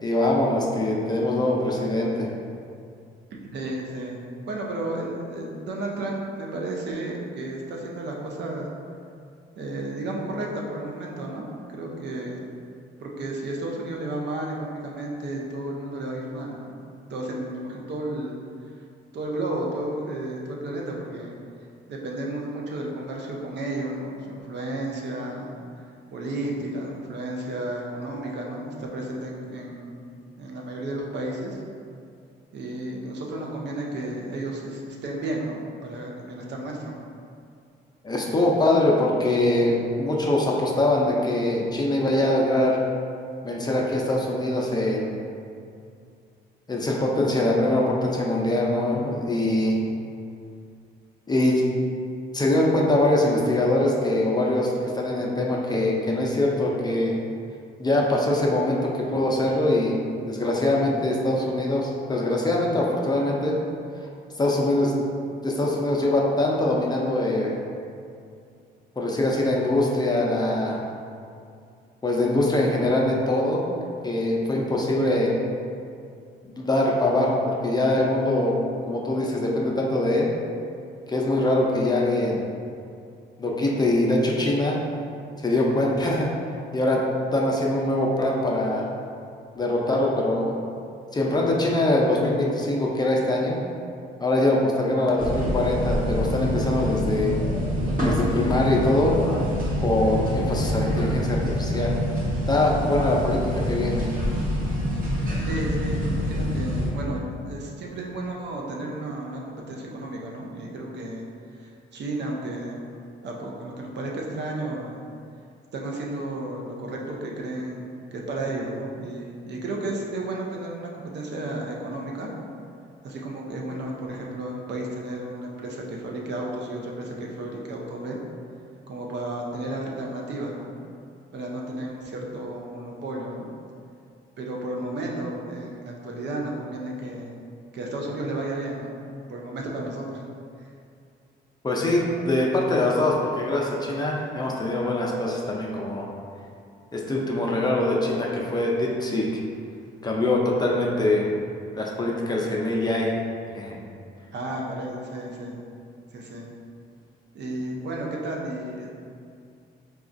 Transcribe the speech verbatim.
Y vámonos, que tenemos nuevo presidente. Sí, sí. Bueno, pero el, el Donald Trump me parece que está haciendo las cosas, eh, digamos, correctas por el momento, ¿no? Creo que, porque si a Estados Unidos le va mal económicamente, todo el mundo le va a ir mal, ¿no? Todos en, en todo el, todo el globo, todo, eh, todo el planeta, porque dependemos mucho del comercio con ellos, ¿no? Su influencia, ¿no? Política, influencia económica, ¿no? Está presente en, en en la mayoría de los países. Y nosotros nos conviene que ellos es- estén bien, ¿no? Para el bienestar nuestro. Estuvo padre porque muchos apostaban de que China iba ya a lograr vencer aquí a Estados Unidos en, en ser potencia, la primera potencia mundial, ¿no? Y, y se dieron cuenta varios investigadores que, o varios que están en el tema que, que no es cierto, que ya pasó ese momento que pudo hacerlo y desgraciadamente Estados Unidos, desgraciadamente, afortunadamente, Estados Unidos, Estados Unidos lleva tanto dominando, eh, por decir así, la industria, la, pues la industria en general de todo, que fue imposible dar para abajo porque ya el mundo, como tú dices, depende tanto de él, que es muy raro que ya alguien lo quite y de hecho China se dio cuenta y ahora están haciendo un nuevo plan para derrotarlo, pero si en plan de China era el dos mil veinticinco, que era este año, ahora ya vamos a estar a dos mil cuarenta, pero están empezando desde, desde primaria y todo, con énfasis a la inteligencia artificial. Está buena la política que viene. Sí, sí, creo que, bueno, es- siempre es bueno tener una, una competencia económica, ¿no? Y creo que China, aunque, a po- aunque nos parezca extraño, están haciendo lo correcto que creen que es para ellos, ¿no? Y, y creo que es, es bueno tener una competencia económica, así como que es bueno, por ejemplo, en un país tener una empresa que fabrique autos y otra empresa que fabrique automóviles, como para tener alternativas, ¿no? Para no tener un cierto monopolio, ¿no? Pero por el momento, eh, en la actualidad, nos conviene que, que a Estados Unidos le vaya bien, ¿no? Por el momento para nosotros. Pues sí, de parte de las dos, porque gracias a China hemos tenido buenas cosas también, como este último regalo de China que fue DeepSeek, cambió totalmente las políticas en A I. Ah, parece, sí, sí, sí, sí. Y bueno, ¿qué tal? Y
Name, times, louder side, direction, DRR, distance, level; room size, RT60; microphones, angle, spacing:
voice 1, 0.0-2.3 38.0-42.8 43.4-45.1 46.7-49.8 51.3-51.6 52.3-57.1 57.8-60.0 60.3-63.6 64.4-64.9 65.4-67.5 69.0-70.8 72.0-73.6 74.0-75.3 76.4-78.5 78.8-80.3 81.1-82.4 83.4-84.8 85.4-86.3 86.7-87.0 87.3-88.9 89.5-90.6 91.1-93.6 94.2-97.4 98.0-99.2 99.8-101.9 102.5-104.1 141.6-146.1 146.9-149.3 150.0-151.3 151.7-153.1 153.5-153.8, left 1 dB, 20° left, -2 dB, 0.4 m, -23 dB
voice 2, 3.5-8.7 9.6-12.5 13.0-16.7 17.1-18.4 18.6-18.7 19.1-21.3 21.9-25.6 26.1-31.6 32.5-36.9 105.5-107.2 107.4-112.8 113.2-115.0 115.7-122.3 123.0-128.2 128.9-130.7 131.3-133.5 134.4-137.3 137.7-138.9 139.3-140.2 140.6-140.7 154.3-155.6 156.1-156.5 157.3-158.9, right 1 dB, 60° right, -1 dB, 0.6 m, -33 dB
sound 1, 95.2-106.9, equal, 40° right, 1.2 m, -26 dB
4.1 x 2.3 x 2.5 m, 2.4 s
cardioid pair, 90°, 20 cm